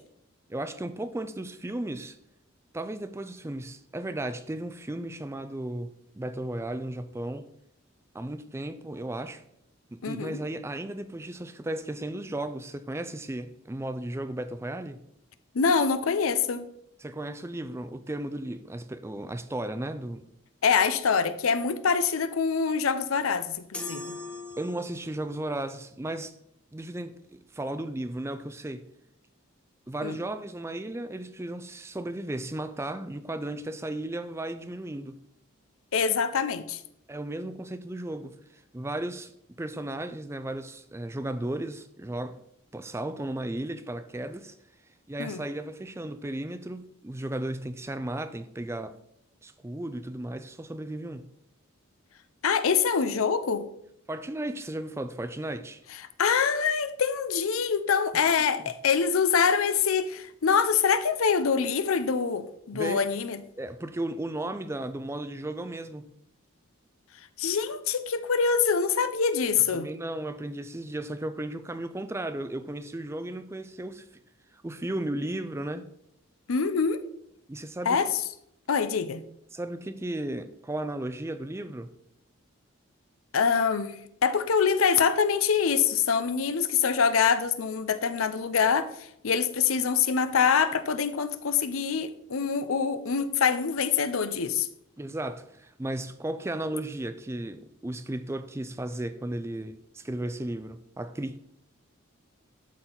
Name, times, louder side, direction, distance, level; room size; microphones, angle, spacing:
voice 1, 0.5-2.2 2.7-7.5 8.1-9.4 9.9-15.0 17.0-20.2 24.6-26.3 26.7-28.9 29.9-35.2 37.1-39.3 39.6-42.4 42.7-44.6 45.1-49.0 49.4-51.3 54.1-55.8 58.1-58.2 58.6-58.7 62.7-63.0 63.6-66.1 69.7-74.1 74.5-75.9 77.5-78.0 79.5-81.9 95.0-101.4, right 1 dB, 10° right, 0.4 m, -35 dB
voice 2, 10.0-10.4 15.5-16.6 20.6-24.2 30.0-30.2 35.9-36.8 45.2-45.4 52.4-53.7 56.2-63.4 67.4-69.9 76.5-77.0 77.9-78.2 78.7-79.2 83.3-94.7, left 6 dB, 80° left, 0.6 m, -25 dB
sound 1, 23.7-25.2, left 2 dB, 5° left, 0.9 m, -40 dB
12.0 x 4.3 x 3.9 m
head